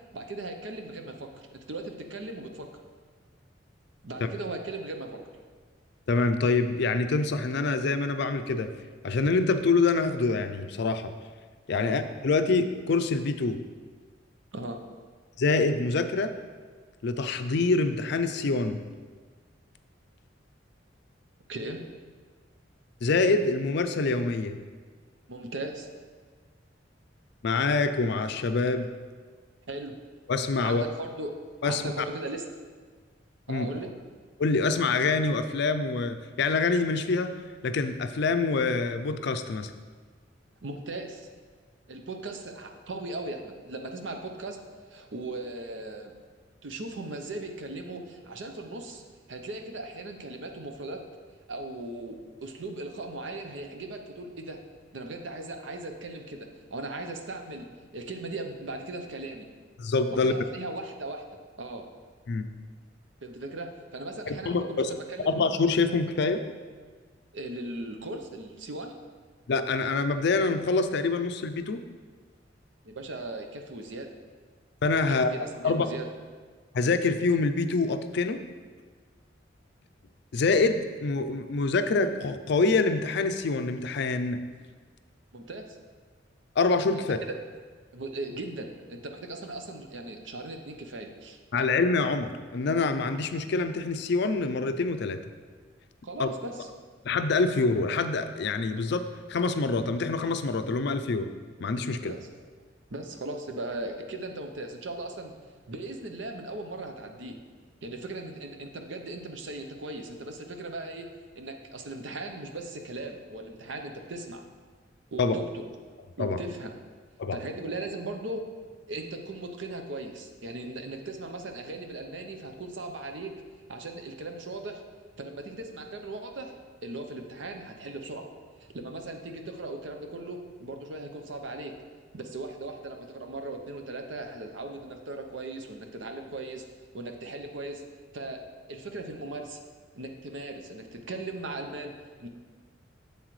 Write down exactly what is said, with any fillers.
بعد كده هيتكلم من غير ما يفكر. انت دلوقتي بتتكلم وبتفكر، بعد كده هو هيتكلم من غير ما يفكر. تمام. طيب يعني تنصح ان انا زي ما انا بعمل كده، عشان اللي انت بتقوله ده انا هاخده يعني بصراحه، يعني دلوقتي كورس البي اتنين اه زائد مذاكره لتحضير امتحان السي واحد اوكي، زائد الممارسه اليوميه. ممتاز. معاك ومع الشباب. حلو. واسمع و... واسمع كده لسه اقول لك قول لي اسمع اغاني وافلام و... يعني الاغاني دي ماليش فيها، لكن افلام وبودكاست مثلا. ممتاز. البودكاست قوي قوي يعني. لما تسمع البودكاست وتشوف هم ازاي بيتكلموا، عشان في النص هتلاقي كده احيانا كلمات ومفردات او اسلوب القاء معين هيعجبك، فتقول ايه ده ده انا بجد عايز عايز اتكلم كده، او انا عايز استعمل الكلمه دي بعد كده في كلامي. بالظبط. ده اللي بتلاقيها واحده واحده. اه امم فهمت الفكره؟ فانا مثلا احيانا بس اربع شهور شايفهم كفايه للكورس السي واحد. لا انا انا مبدئيا انا مخلص تقريبا نص البي اتنين يا باشا، يكفي وزياده. فانا ه... اربع هذاكر فيهم البي اتنين اتقنه، زائد مذاكره قويه لامتحان السي واحد. امتحان ممتاز. اربع شهور كفايه جدا. انت محتاج اصلا اصلا يعني شهرين اتنين كفايه. مع العلم يا عمر ان انا ما عنديش مشكله امتحن السي واحد مرتين وثلاثه. خلاص بس لحد ألف يورو، لحد يعني بالظبط خمس مرات امتحنه، خمس مرات اللي هم ألف يورو، ما عنديش مشكله. بس, بس خلاص يبقى كده انت ممتاز ان شاء الله. اصلا باذن الله من اول مره هتعديه. يعني الفكره ان انت بجد انت مش سيء، انت كويس. انت بس الفكره بقى ايه، انك اصل الامتحان مش بس كلام، هو الامتحان انت بتسمع وبتكتب وبتفهم. فالحاجات دي كلها لازم برضو انت تكون متقنها كويس. يعني انك تسمع مثلا اغاني بالالماني فهتكون صعبه عليك عشان الكلام مش واضح، فلما تيجي تسمع الكلام الواضح اللي هو في الامتحان هتحل بسرعه. لما مثلا تيجي تقرا والكلام ده كله برضو شويه هيكون صعب عليك، بس واحده واحده لما تقرا مره واثنين وثلاثه هتتعود انك تقرا كويس، وانك تتعلم كويس، وانك تحل كويس. فالفكره في الممارسه، انك تمارس، انك تتكلم مع المان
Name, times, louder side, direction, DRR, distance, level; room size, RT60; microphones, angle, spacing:
voice 1, 0.1-2.7 4.0-5.2 11.8-12.0 14.5-14.8 21.5-21.8 25.3-25.9 29.7-29.9 30.6-31.4 31.6-32.5 33.5-33.9 40.6-41.3 41.9-44.6 44.9-46.1 46.6-49.0 49.3-51.0 51.5-54.6 54.9-57.7 57.9-59.5 60.2-61.2 61.6-61.9 63.2-65.3 67.3-68.9 72.8-74.1 75.1-76.1 85.3-85.8 87.2-87.4 87.9-91.4 96.0-96.7 102.0-102.3 102.9-105.3 105.7-107.4 107.8-111.1 111.3-114.4 115.1-115.6 116.2-116.7 117.3-118.4 118.9-123.3 123.7-124.8 125.2-126.5 126.8-128.3 128.7-131.7 132.1-136.6 136.9-137.8 138.1-138.4 138.7-139.6 139.9-141.9 142.2-142.3, right 2 dB, 75° right, 4 dB, 0.7 m, -38 dB
voice 2, 6.1-8.7 9.0-11.1 11.7-13.6 15.4-16.3 17.0-18.8 23.0-24.6 27.4-28.9 30.3-30.8 31.6-31.8 33.5-33.8 34.4-37.3 37.6-39.7 59.8-60.3 62.3-62.5 64.3-64.9 65.2-66.4 69.5-71.8 74.8-75.3 75.6-75.9 76.7-78.4 80.3-84.4 86.6-87.2 91.5-95.2 96.2-96.3 97.0-99.0 99.3-101.3 101.6-102.1 115.2-115.3 116.2-116.4 117.2-117.4, left 3 dB, 65° left, 9 dB, 0.4 m, -26 dB
7.7 x 7.1 x 3.2 m, 1.5 s
head